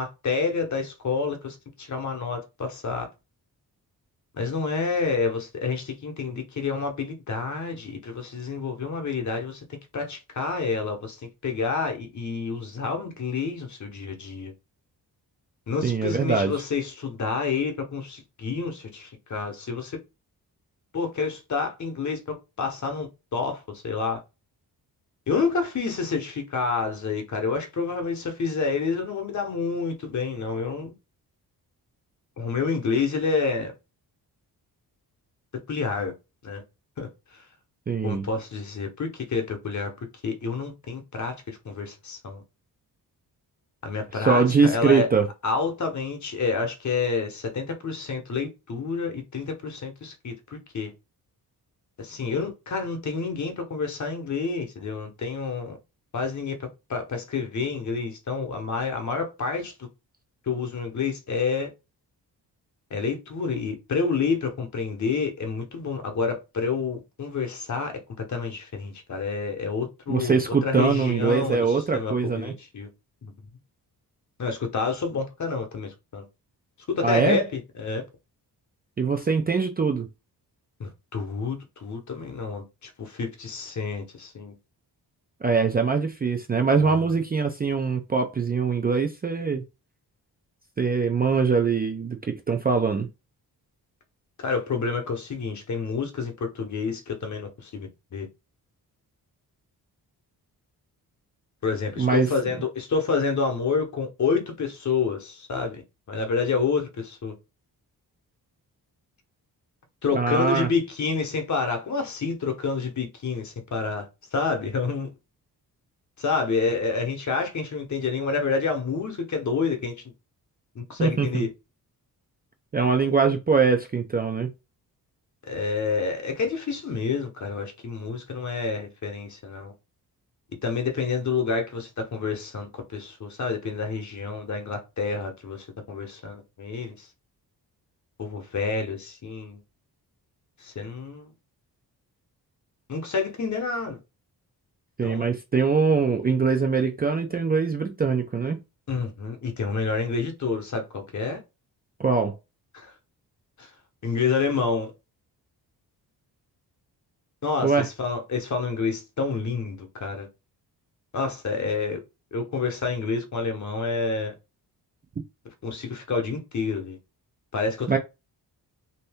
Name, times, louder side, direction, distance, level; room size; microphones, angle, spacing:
voice 1, 0.0-3.1 4.3-9.6 9.9-11.2 11.4-14.5 15.7-20.0 20.9-24.2 25.3-30.9 32.4-33.7 35.7-36.1 36.4-36.6 37.0-37.1 37.3-37.4 38.0-39.9 40.2-42.4 43.8-45.1 45.4-50.9 52.0-55.8 56.1-56.5 56.9-59.7 60.5-61.7 62.9-68.0 68.3-72.9 73.2-73.3 74.4-76.2 77.0-78.0 80.8-84.5 86.8-87.1 94.4-98.3 101.6-105.8 106.1-107.3 110.0-114.1 114.3-115.1 116.2-119.9 120.7-121.5 125.5-129.7 130.6-137.1 138.2-139.6 140.6-141.3 142.9-144.0 145.0-145.3 148.9-151.4 152.7-152.9 153.6-153.7 154.0-154.9 157.4-160.3 161.1-162.0 162.3-164.3 165.6-167.0 167.5-168.0, left 4 dB, 45° left, 0.9 m, -28 dB
voice 2, 15.8-16.5 37.9-38.3 44.2-45.3 70.1-72.5 77.0-77.4 79.0-80.1 85.4-89.6 90.8-93.1 102.0-102.3 110.1-110.7 121.0-121.5 122.7-124.5 145.0-148.6 152.0-152.3 157.6-157.9 167.9-168.0, right 5 dB, 25° right, 0.4 m, -23 dB
2.8 x 2.6 x 3.4 m
wide cardioid pair, 125°, 40 cm